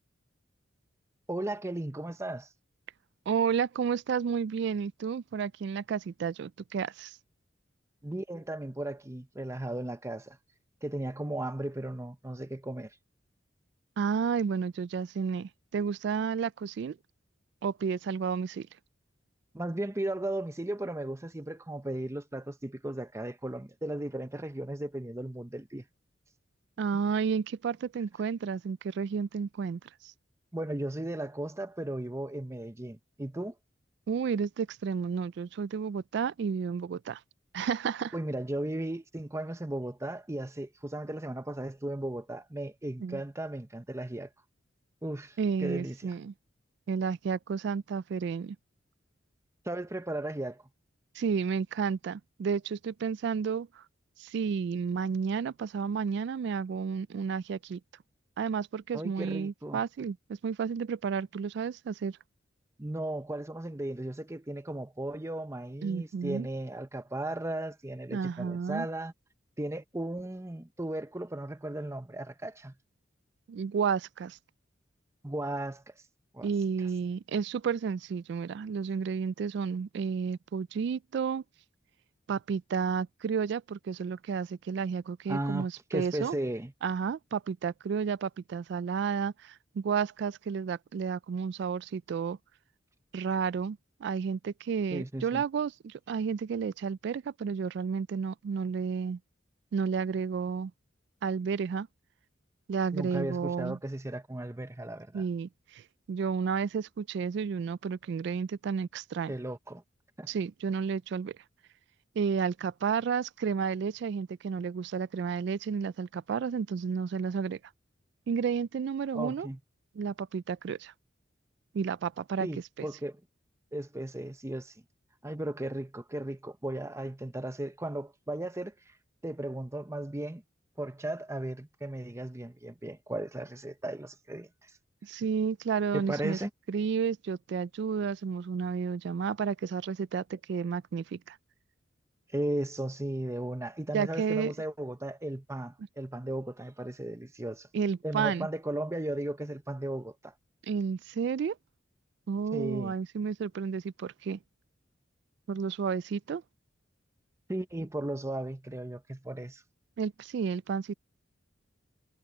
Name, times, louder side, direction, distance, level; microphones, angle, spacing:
voice 1, 1.3-2.5 8.0-10.4 10.8-12.9 19.5-25.8 30.5-33.5 38.1-44.3 45.0-46.2 49.6-50.6 58.9-59.8 62.8-69.1 69.6-72.8 75.2-75.9 76.3-76.5 85.3-86.7 94.9-95.4 102.9-105.2 109.3-109.8 110.2-110.3 119.1-119.6 122.4-123.2 123.7-124.7 125.2-128.9 129.2-130.4 130.8-134.7 135.9-136.5 142.3-147.7 148.0-150.3 152.5-152.9 157.5-159.6, right 1 dB, 15° right, 0.8 m, -36 dB
voice 2, 3.3-7.2 14.0-17.0 17.6-18.7 26.8-30.1 34.1-37.2 37.5-38.1 43.0-43.2 45.4-46.3 46.9-48.6 51.2-53.8 54.2-57.8 58.4-60.2 60.4-62.2 65.8-66.5 68.1-68.9 73.5-74.4 76.4-81.4 82.3-86.4 86.8-92.4 93.1-99.2 99.7-100.7 101.2-101.9 102.7-103.8 105.1-105.8 106.1-109.3 110.3-111.4 112.2-117.6 118.3-119.5 120.0-120.9 121.7-122.5 122.8-122.9 135.0-136.4 136.7-141.4 143.9-144.5 147.7-148.5 150.7-151.6 152.3-154.4 155.5-156.4 160.0-160.9, right 6 dB, 65° right, 0.3 m, -31 dB
head